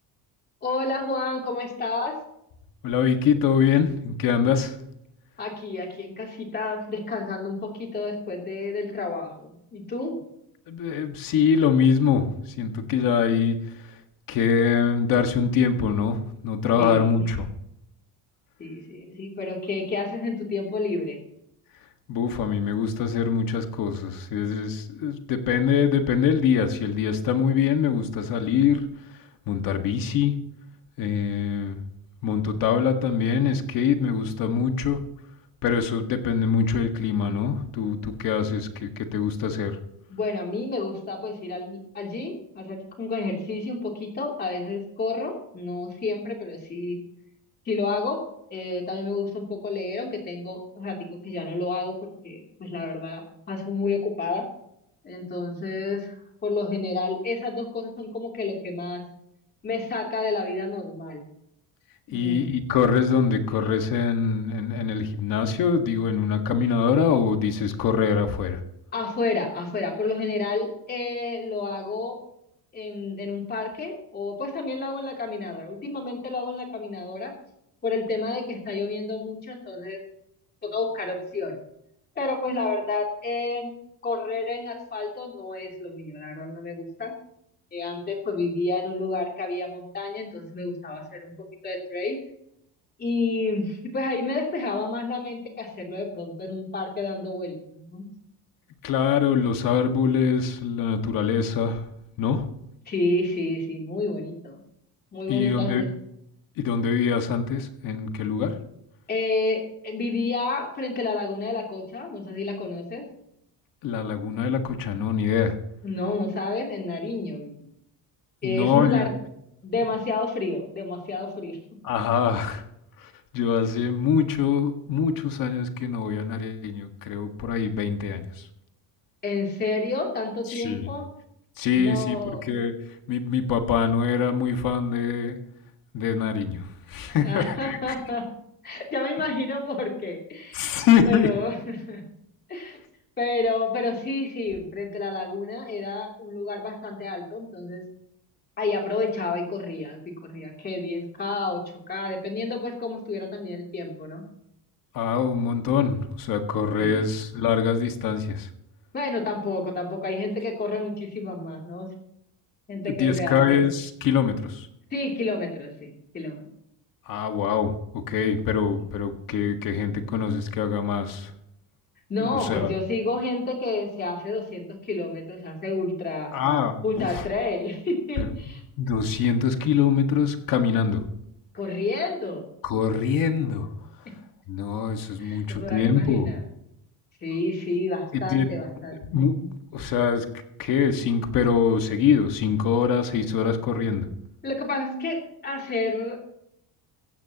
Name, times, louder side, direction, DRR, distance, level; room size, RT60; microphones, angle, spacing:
voice 1, 0.6-2.2 5.4-10.1 16.8-17.1 18.6-21.2 38.4-38.5 40.1-47.0 47.7-48.2 48.5-54.4 55.0-56.1 56.4-59.0 59.6-61.2 62.1-62.5 68.9-72.2 72.7-77.3 77.8-80.0 80.6-81.6 82.1-83.7 84.0-87.1 87.7-91.3 91.6-92.2 93.0-98.0 102.9-104.6 105.1-105.9 109.1-113.0 115.8-117.6 118.4-119.1 119.6-121.6 129.2-131.1 131.7-132.5 137.2-138.2 138.6-140.8 141.0-142.0 142.5-142.8 143.2-147.8 148.6-154.2 156.8-157.0 158.9-161.9 162.7-163.6 164.9-166.4 172.1-176.3 176.8-178.6 181.5-182.4 185.2-186.4 187.2-189.0 194.4-196.2, left 3 dB, 25° left, 0 dB, 3.1 m, -30 dB
voice 2, 2.8-4.8 10.7-13.6 14.3-17.5 22.1-28.9 29.5-30.3 31.0-31.8 32.2-35.0 35.6-39.8 62.1-68.6 98.8-101.8 102.2-102.5 105.3-105.9 106.6-108.5 113.8-115.5 118.4-119.1 121.8-122.6 123.0-128.5 130.5-130.9 131.6-132.7 133.1-135.4 135.9-138.0 140.5-141.3 154.9-158.5 162.8-164.7 167.1-167.7 168.1-171.3 172.2-172.7 176.3-177.2 178.8-181.1 182.6-183.7 184.5-186.3 188.3-188.5 189.0-190.3 190.6-194.1, left 7 dB, 55° left, 6 dB, 1.7 m, -24 dB
16.5 x 15.5 x 3.0 m, 0.76 s
cardioid pair, 180°, 41 cm